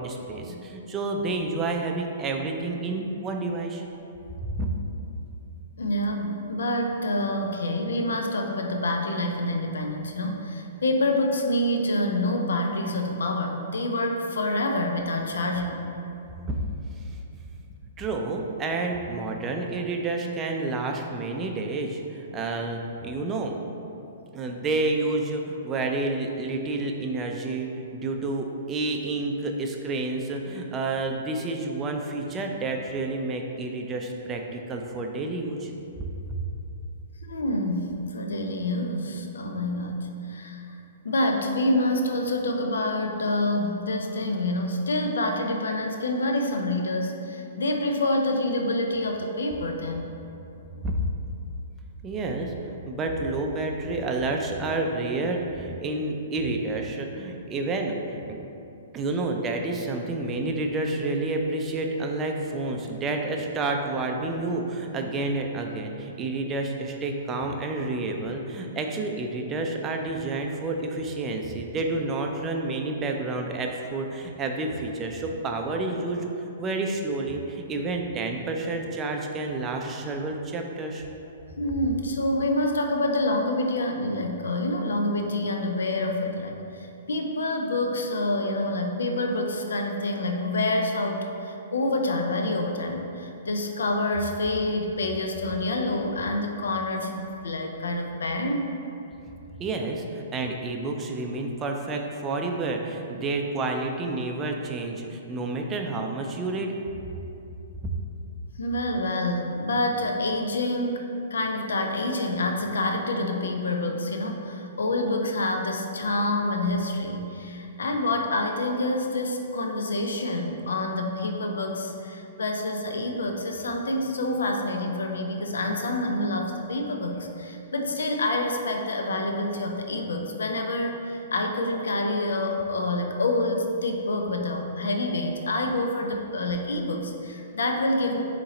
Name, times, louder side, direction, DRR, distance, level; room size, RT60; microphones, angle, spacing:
voice 1, 0.0-3.8 4.4-4.7 17.0-17.2 18.0-23.6 24.3-35.7 36.3-36.4 50.8-51.0 52.0-58.4 58.9-81.1 99.6-106.8, right 2 dB, 20° right, 2 dB, 0.4 m, -29 dB
voice 2, 5.8-15.8 37.2-40.8 41.0-50.1 81.6-98.7 108.6-138.2, left 1 dB, 85° left, 3 dB, 0.5 m, -27 dB
4.0 x 2.9 x 3.8 m, 2.8 s
hypercardioid pair, 135°, 0 cm